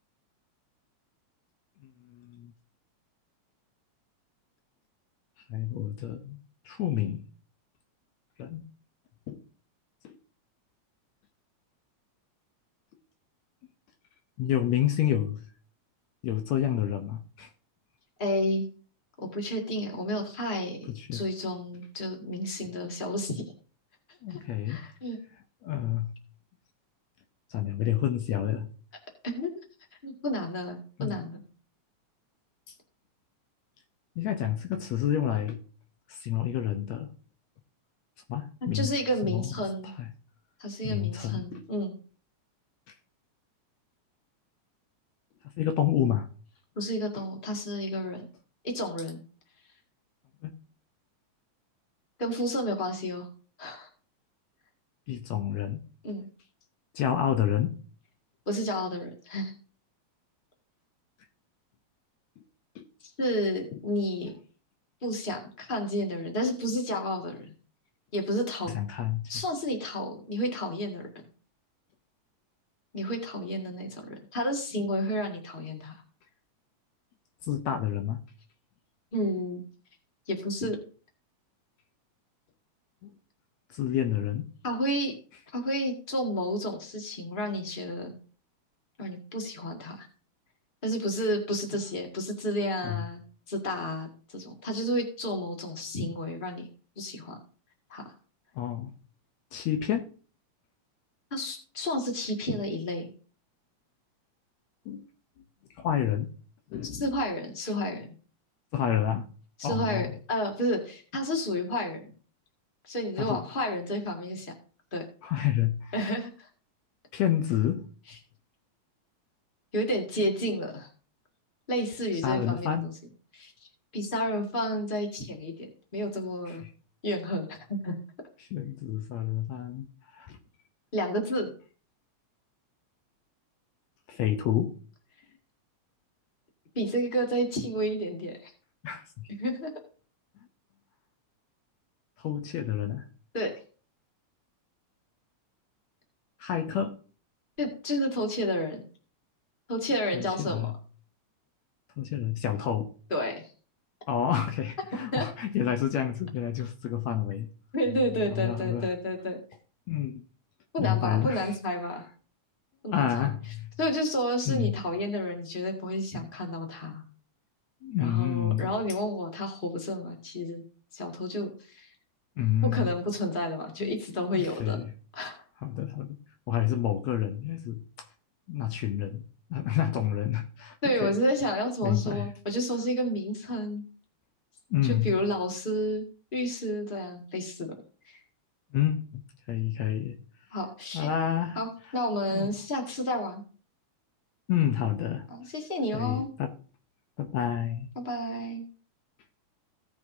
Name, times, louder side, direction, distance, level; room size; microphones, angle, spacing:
voice 1, 1.8-2.5 5.5-6.4 6.7-7.2 8.4-8.7 9.3-9.4 10.0-10.2 14.4-15.4 16.2-17.5 20.9-21.2 24.2-24.9 25.6-26.1 27.5-28.7 31.0-31.2 32.7-32.8 34.2-35.6 36.1-37.1 38.3-38.9 39.2-39.5 40.0-40.1 40.8-41.6 42.9-43.0 45.6-46.3 50.4-50.5 55.1-55.8 56.9-57.8 62.8-62.9 63.7-63.8 64.2-64.3 68.7-69.4 77.4-78.2 83.0-83.1 83.7-84.5 92.8-93.1 98.6-98.9 99.5-100.1 104.9-105.0 105.8-106.3 106.7-107.0 108.7-109.3 109.6-110.1 113.2-113.4 115.2-115.9 117.1-117.9 122.1-122.9 126.5-126.6 128.5-129.9 130.1-130.4 134.1-134.7 138.8-139.3 142.2-143.0 146.4-147.0 150.1-150.7 152.0-152.9 154.1-157.5 158.3-158.9 159.9-160.2 160.8-161.5 162.9-163.7 164.5-164.8 167.8-168.7 172.4-172.9 173.8-173.9 174.3-174.9 175.6-176.2 176.5-178.1 178.5-179.2 179.5-180.8 181.0-181.1 181.8-182.3 184.7-185.2 188.7-189.2 189.5-190.2 190.9-191.6 192.3-192.5 194.5-195.3 195.9-196.5 197.2-197.9, left 11 dB, 75° left, 2.0 m, -29 dB
voice 2, 18.2-18.7 19.2-20.8 21.1-23.5 24.3-24.4 24.7-25.2 29.2-29.6 30.0-31.4 38.7-39.9 40.6-42.0 46.7-48.2 48.6-49.2 52.2-53.3 53.6-53.9 56.0-56.3 58.4-59.5 63.0-64.3 65.0-67.5 68.1-68.7 69.3-71.1 72.9-75.9 79.1-79.6 80.3-80.8 84.6-85.1 85.5-88.2 89.0-90.1 90.8-93.2 93.5-96.7 96.9-97.4 97.9-98.1 101.3-103.1 106.8-108.0 109.6-112.1 112.8-114.5 114.9-115.0 115.9-116.5 119.7-120.9 121.7-122.9 123.3-123.5 123.9-126.6 127.0-127.9 130.9-131.5 136.7-138.5 139.4-139.7 143.3-143.5 147.6-148.8 149.7-150.7 153.1-153.5 155.1-155.3 157.7-159.4 160.7-162.1 162.8-163.3 163.8-167.0 168.0-170.6 170.9-171.9 172.6-174.8 175.1-175.4 180.8-183.8 184.8-186.0 186.3-187.7 188.0-188.2 190.5-191.1 191.5-193.4 195.3-196.3 197.9-198.7, equal, 20° left, 1.6 m, -31 dB
17.0 x 6.2 x 2.7 m
omnidirectional pair, 3.3 m